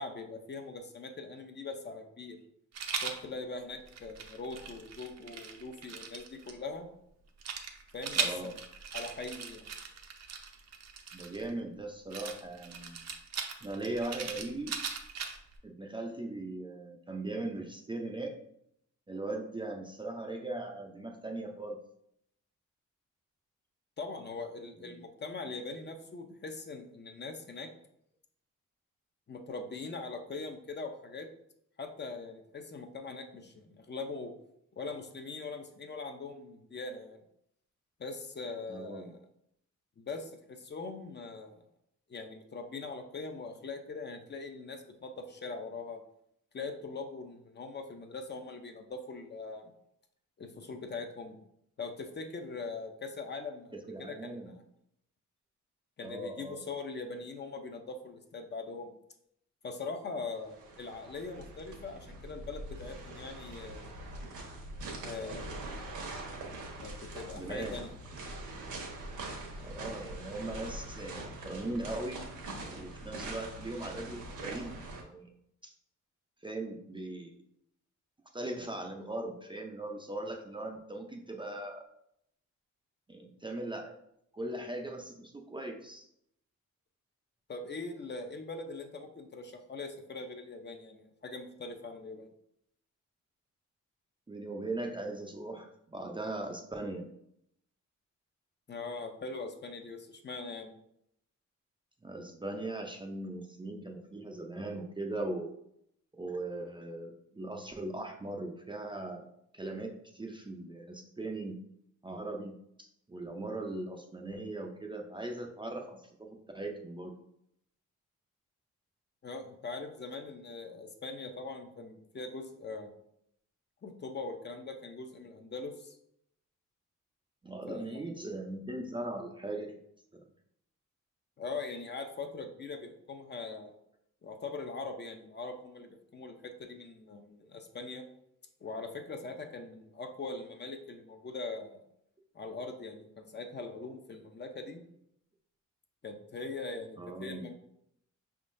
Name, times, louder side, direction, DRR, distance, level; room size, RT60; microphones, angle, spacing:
voice 1, 0.0-2.4 3.0-6.9 7.9-8.3 8.9-9.7 24.0-27.7 29.3-31.3 31.8-34.3 34.8-37.2 38.0-39.2 40.0-41.5 42.1-46.0 46.5-49.7 50.4-51.4 51.8-54.6 56.0-58.9 59.6-64.0 65.0-65.6 66.8-67.9 87.5-92.3 98.7-100.7 119.2-122.9 123.8-126.0 127.7-128.1 131.4-133.8 134.2-138.0 138.6-141.8 142.3-144.8 146.0-147.5, left 3 dB, 35° left, 4 dB, 0.6 m, -41 dB
Rattle, 2.7-3.2 3.9-6.5 7.4-11.5 12.1-15.6, right 6 dB, 60° right, 0.7 m, -38 dB
voice 2, 8.1-8.5 11.1-13.1 13.6-14.8 15.6-18.4 19.1-21.8 24.8-25.0 38.7-39.1 53.7-54.5 56.0-56.6 67.4-67.8 69.6-72.3 72.6-75.3 75.6-75.7 76.4-77.4 78.3-81.8 83.1-84.0 84.3-86.1 94.3-97.1 102.0-105.5 106.1-109.3 109.5-111.6 112.0-117.2 127.4-129.7 147.0-147.5, right 2 dB, 15° right, 2 dB, 0.4 m, -39 dB
sound 1, 60.4-75.0, right 2 dB, 80° right, 1.3 m, -43 dB
5.3 x 3.6 x 2.6 m, 0.74 s
cardioid pair, 110°, 30 cm